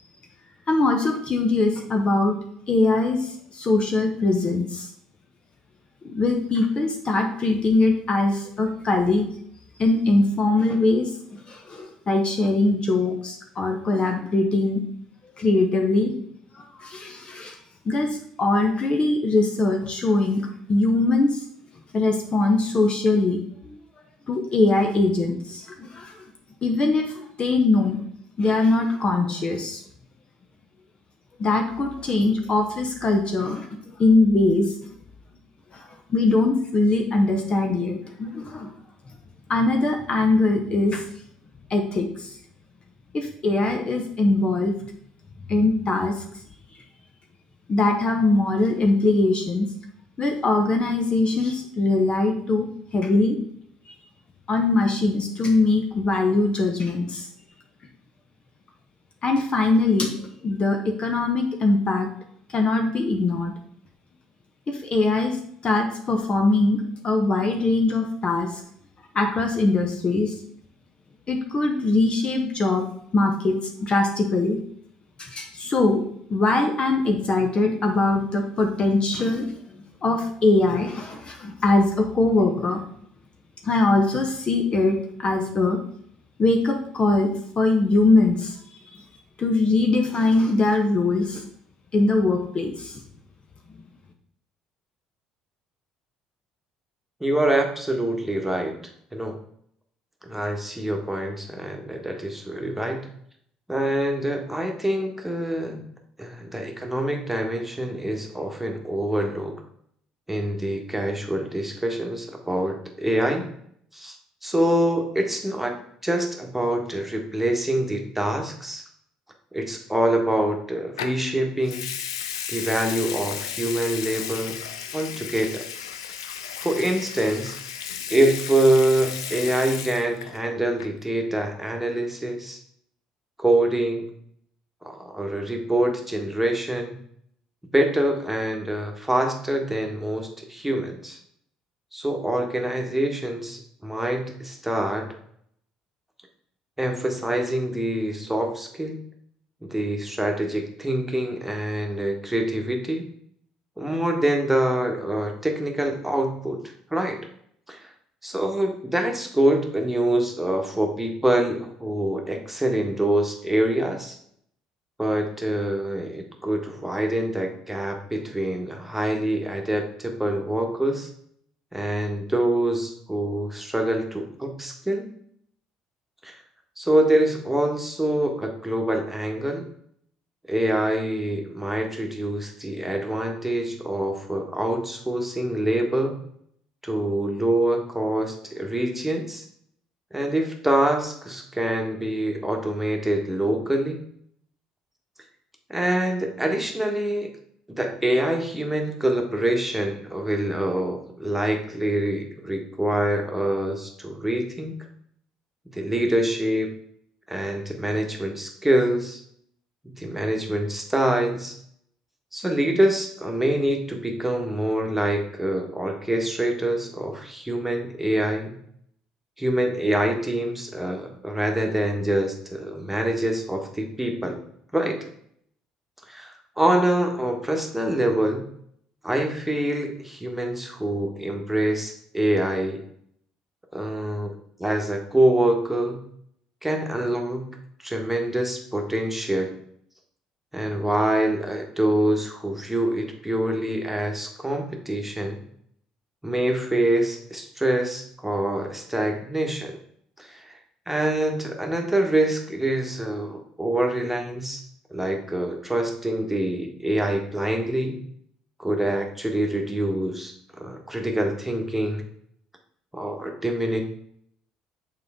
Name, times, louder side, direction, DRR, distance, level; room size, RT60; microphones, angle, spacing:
voice 1, 0.7-2.4 2.7-4.9 6.0-9.3 9.8-14.8 15.4-16.1 16.8-17.6 17.9-21.4 21.9-23.4 23.6-23.8 24.3-26.2 26.6-28.0 28.4-29.8 31.4-34.7 35.7-38.7 39.5-41.0 41.7-42.3 43.1-44.8 45.5-46.2 47.7-49.7 50.2-52.7 52.9-53.4 54.5-57.3 59.2-62.1 62.5-63.5 64.7-68.6 69.1-70.4 71.3-72.8 73.1-74.6 75.2-76.0 76.3-82.8 83.6-85.8 86.4-87.3 87.6-88.6 89.4-91.4 91.9-93.0, left 2 dB, 40° left, 4 dB, 0.9 m, -22 dB
voice 2, 97.2-98.7 99.1-99.4 100.3-103.1 103.7-105.8 106.2-109.5 110.3-113.5 113.9-114.2 114.4-115.7 116.0-118.9 119.5-121.9 122.5-124.6 124.9-125.6 126.6-127.6 128.1-132.6 133.4-134.1 134.8-137.0 137.7-141.2 141.9-145.1 146.8-149.0 149.6-153.1 153.8-157.2 157.7-157.9 158.2-164.2 165.0-171.1 171.7-175.1 176.2-176.4 176.8-179.7 180.5-186.2 186.8-189.4 190.1-194.0 195.7-197.3 197.7-204.7 205.7-206.7 207.3-209.2 209.8-211.6 212.3-218.5 219.4-224.4 224.7-225.1 226.1-228.5 229.0-232.8 233.7-234.3 234.6-236.0 236.6-237.5 237.8-239.6 240.5-245.4 246.2-249.8 250.2-250.5 250.9-254.6 254.9-258.0 258.6-262.0 262.9-263.8, right 1 dB, 5° right, 2 dB, 1.4 m, -25 dB
Water tap faucet / Sink (filling or washing) / Liquid, 121.0-121.2 121.6-130.4 130.7-131.0, left 8 dB, 85° left, 0.3 m, -34 dB
6.7 x 4.0 x 3.6 m, 0.67 s
hypercardioid pair, 55°, 3 cm